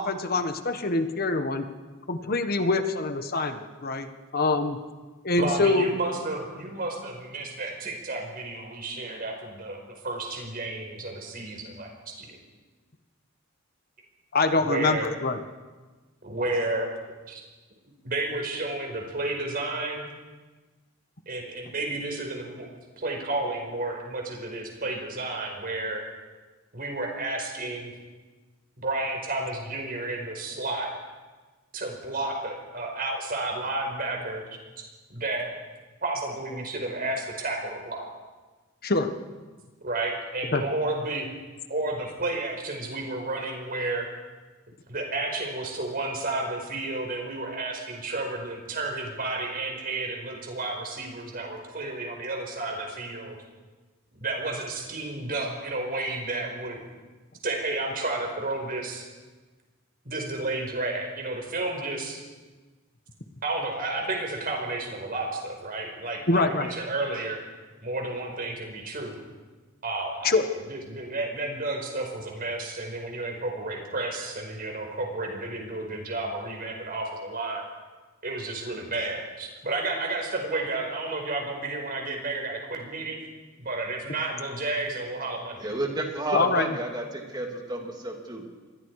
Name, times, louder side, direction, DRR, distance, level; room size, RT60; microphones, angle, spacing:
voice 1, 0.0-1.7 2.1-4.1 4.3-4.8 5.2-5.9 14.3-15.4 38.8-39.1 40.5-40.6 66.3-66.7 70.2-70.5 86.3-86.7, left 3 dB, 45° left, 8 dB, 1.4 m, -24 dB
voice 2, 5.3-9.8 10.0-12.4 14.6-15.1 16.2-16.9 17.3-17.4 18.0-20.1 21.2-22.7 23.0-26.0 26.7-27.9 28.8-30.9 31.7-34.4 35.1-35.5 36.0-38.1 39.8-41.2 41.7-44.1 44.9-53.4 54.2-56.8 57.4-59.0 60.0-62.2 63.4-67.4 67.8-69.1 69.8-70.3 70.7-77.6 78.2-83.2 83.6-85.7, right 2 dB, 45° right, 2 dB, 5.0 m, -31 dB
voice 3, 85.6-87.0 87.3-88.4, right 1 dB, 20° right, 1 dB, 3.0 m, -31 dB
28.0 x 22.0 x 4.9 m, 1.3 s
head